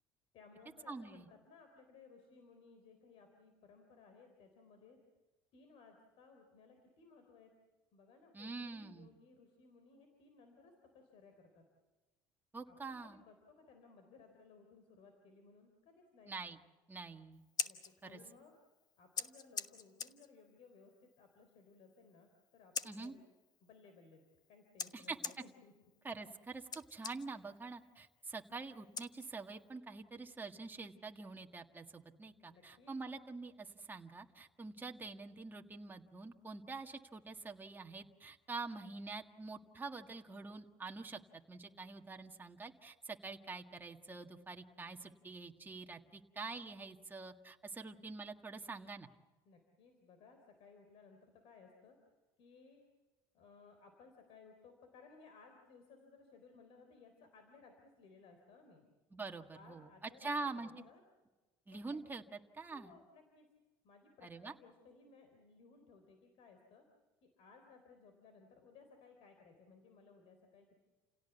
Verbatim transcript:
त्यामुळं किती पण असं चांगलं. म्हणतात ना, आपल्याकडे ऋषीमुनी जे काही आपली परंपरा आहे, त्याच्यामध्ये तीन वाजता उठण्याला किती महत्त्व आहे. बघा ना, कोणतेही हम्म. योगी, ऋषीमुनी हे तीन नंतरच तपश्चर्या करतात. हो का? आपण कधी बघतो का त्यांना मध्यरात्रीला उठून सुरुवात केली म्हणून? कधीच नाही. नाही, नाही. नक्कीच. आणि खरंच. मग आपण जर लवकर उठून जर योग्य व्यवस्थित आपलं शेड्यूल असेल ना, तर आपली हं, लाईफ बल्ले-बल्ले. काहीच टेन्शनच नाही. खरंच, खरंच खूप छान ना. बघा ना, सकाळी उठण्याची सवय पण काहीतरी सर्जनशीलता घेऊन येते आपल्यासोबत, नाही का? मग नक्कीच. मला तुम्ही असं सांगा, तुमच्या दैनंदिन रुटीनमधून कोणत्या अशा छोट्या सवयी आहेत का महिन्यात मोठा बदल घडवून आणू शकतात? म्हणजे काही उदाहरण सांगाल? सकाळी काय करायचं, दुपारी काय सुट्टी घ्यायची, रात्री काय लिहायचं, असं रुटीन मला थोडं सांगा ना? नक्कीच. बघा सकाळी उठल्यानंतर तर काय असतं, की अ, आपण सकाळी उठतो प कारण हे आठ दिवसाचं जर शेड्यूल म्हटलं ना, तर याचं आदल्या रात्रीच लिहिलेलं असतं हं मी. मग बरोबर, आज हो. आदल्या अच्छा, रात्री म्हणजे आम्हाला हां, लिहून नक्कीच. ठेवतात का? हो, नक्कीच. माझी अरे प्रत्येक वाह! गोष्ट ही मी लिहून ठेवते, की काय असतं, की आज रात्री झोपल्यानंतर उद्या सकाळी काय करायचं. म्हणजे मला उद्या सकाळी कित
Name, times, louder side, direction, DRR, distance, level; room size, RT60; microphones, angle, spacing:
voice 1, 0.3-5.0 5.5-7.5 7.9-11.7 12.7-16.3 17.6-18.5 19.0-23.2 23.6-25.7 32.5-33.0 49.5-52.0 52.4-52.8 53.3-58.9 59.5-61.0 61.7-62.0 62.7-63.5 63.8-66.9 67.2-70.8, left 4 dB, 65° left, 5 dB, 3.8 m, -61 dB
voice 2, 0.9-1.3 8.3-9.1 12.5-13.2 16.3-16.6 16.9-17.4 18.0-18.2 22.8-23.1 24.9-25.2 26.0-41.2 41.5-49.1 59.1-59.9 60.2-60.8 61.7-62.9 64.2-64.5, right 3 dB, 20° right, 3 dB, 1.8 m, -46 dB
Scissors, 17.3-29.7, left 6 dB, 40° left, 1.2 m, -48 dB
29.5 x 17.0 x 8.2 m, 1.2 s
supercardioid pair, 90°, 10 cm